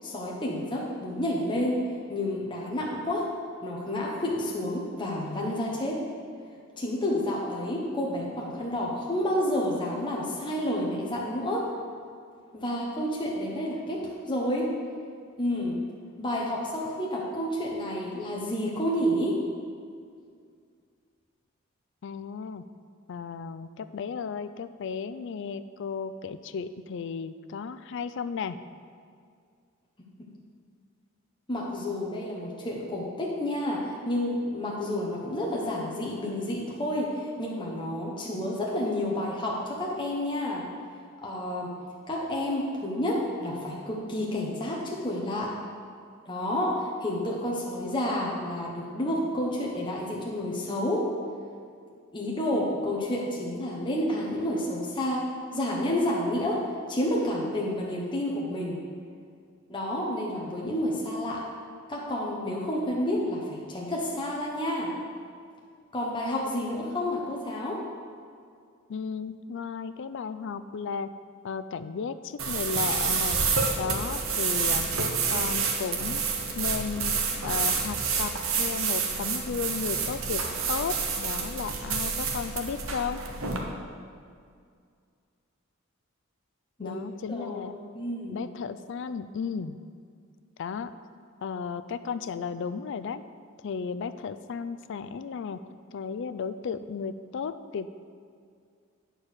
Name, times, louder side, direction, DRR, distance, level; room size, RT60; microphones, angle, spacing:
voice 1, 0.0-1.8 2.1-3.3 3.6-6.0 6.8-11.6 12.5-14.7 15.4-15.8 16.2-19.4 30.2-30.3 31.5-40.6 41.2-41.7 42.1-45.5 46.3-51.1 52.1-55.2 55.5-56.6 56.9-58.8 59.7-61.4 61.9-64.9 65.9-67.8 86.8-87.0 87.3-88.4, left 1 dB, 25° left, -3 dB, 0.9 m, -30 dB
voice 2, 22.0-22.6 23.1-28.6 68.9-71.1 71.4-73.4 73.8-76.2 76.5-83.2 86.8-87.7 88.3-89.8 90.6-90.9 91.4-93.2 93.6-95.6 95.9-97.9, left 6 dB, 60° left, 11 dB, 0.4 m, -34 dB
sound 1, 72.4-83.6, right 5 dB, 75° right, 1.0 m, -28 dB
8.6 x 4.6 x 6.5 m, 2.2 s
head